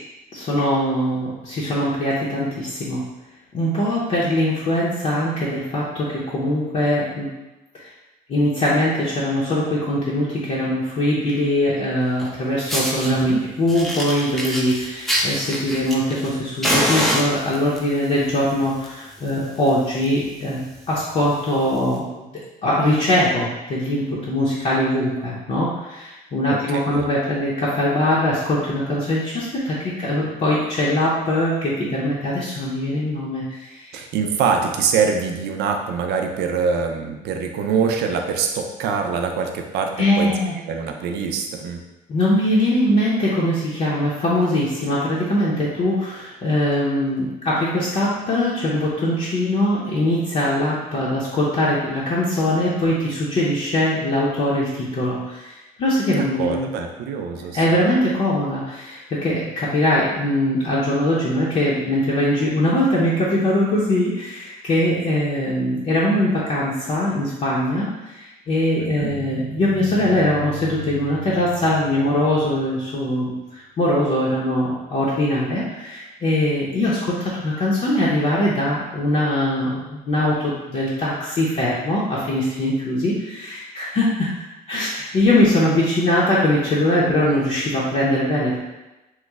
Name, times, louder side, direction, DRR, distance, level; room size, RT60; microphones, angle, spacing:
voice 1, 0.3-3.0 3.5-7.3 7.7-7.9 8.3-22.1 22.6-34.0 40.0-40.6 42.1-56.7 57.5-84.3 84.7-88.6, left 1 dB, 40° left, -7 dB, 0.7 m, -21 dB
Fire, 12.2-12.3 12.7-13.1 13.7-16.3 16.6-17.8 18.6-18.9 19.2-19.3 19.7-19.8 20.0-20.3 20.8-20.9 21.8-21.9, equal, ahead, 0.5 m, -24 dB
voice 2, 13.0-13.4 26.5-27.1 33.9-40.3 40.7-41.8 56.1-57.8 68.8-69.1, right 6 dB, 75° right, 4 dB, 0.4 m, -24 dB
sound 1, 69.0-73.2, right 3 dB, 90° left, 0.9 m, -36 dB
3.0 x 2.1 x 3.4 m, 1.0 s
cardioid pair, 110°, 17 cm